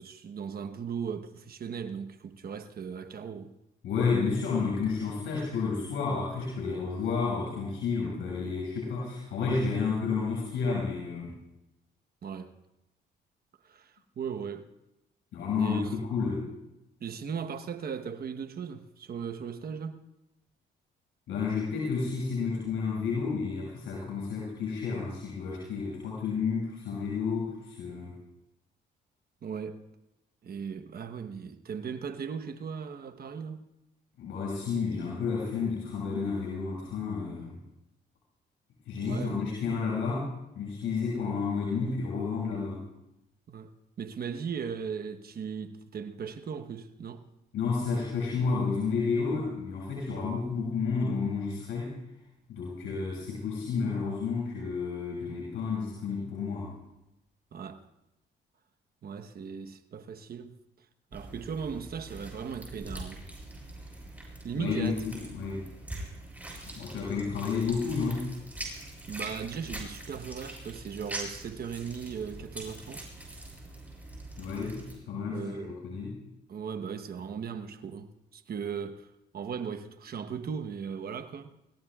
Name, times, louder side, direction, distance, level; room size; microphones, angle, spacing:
voice 1, 0.0-3.5 12.2-12.5 13.6-14.7 15.5-15.9 17.0-20.0 29.4-29.8 30.4-33.6 39.0-39.4 43.5-43.7 44.0-47.3 57.5-57.8 59.0-60.6 61.1-63.2 64.4-65.0 69.1-73.1 75.3-75.8 76.5-79.1 79.3-81.5, right 6 dB, 50° right, 1.2 m, -37 dB
voice 2, 3.8-11.3 15.3-16.5 21.3-28.1 34.2-37.6 38.9-40.3 40.6-42.8 47.5-51.9 52.5-56.7 64.6-65.6 66.6-68.3 74.4-76.2, left 5 dB, 85° left, 6.2 m, -31 dB
Wet Flesh & Blood Squeeze, 61.1-75.0, right 1 dB, 10° right, 6.7 m, -43 dB
28.0 x 17.5 x 2.4 m
cardioid pair, 90°, 20 cm